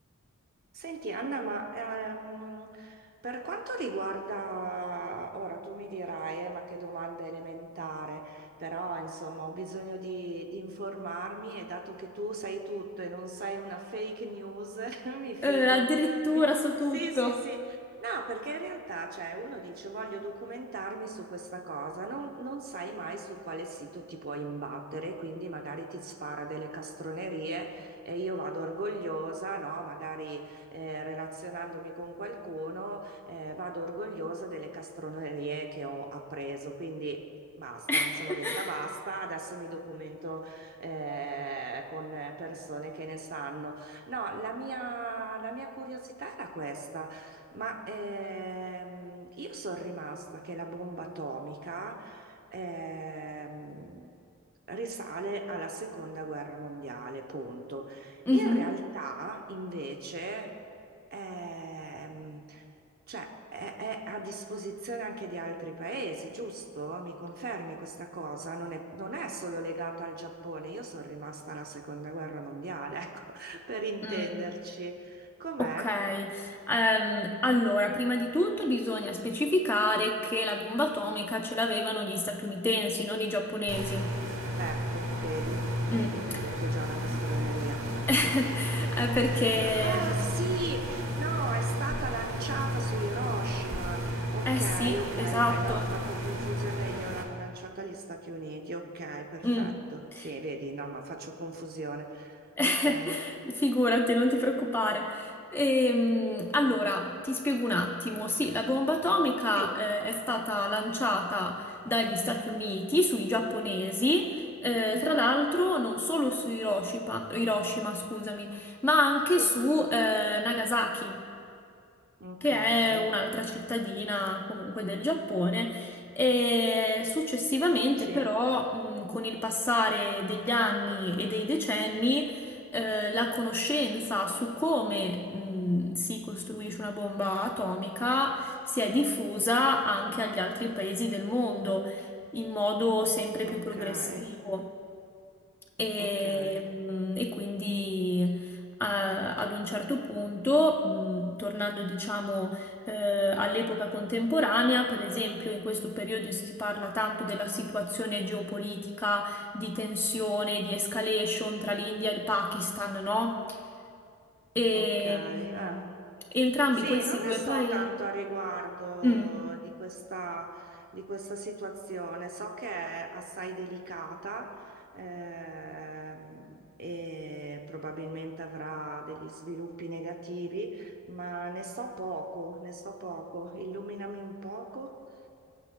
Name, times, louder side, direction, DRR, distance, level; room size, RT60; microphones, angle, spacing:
voice 1, 0.7-15.9 16.3-16.4 16.9-17.6 18.0-37.3 37.6-54.1 54.7-60.5 61.1-62.6 63.1-75.9 84.6-87.9 88.2-88.4 89.3-103.2 109.6-109.7 114.9-115.2 119.4-119.5 122.2-123.1 128.0-128.3 143.4-144.3 146.0-146.6 164.7-165.9 166.8-185.0, right 3 dB, 45° right, 4 dB, 0.7 m, -37 dB
voice 2, 15.4-17.4 37.9-38.7 58.3-58.7 74.0-74.3 75.6-84.1 85.9-86.2 88.1-90.3 94.5-95.9 99.4-99.8 100.2-100.3 102.6-121.2 122.4-144.7 145.8-163.6 164.5-165.8 166.3-167.9 169.0-169.4, left 1 dB, 10° left, 3 dB, 0.5 m, -29 dB
sound 1, 83.7-97.2, equal, 65° right, 1.1 m, -32 dB
24.5 x 8.2 x 2.2 m, 2.4 s
head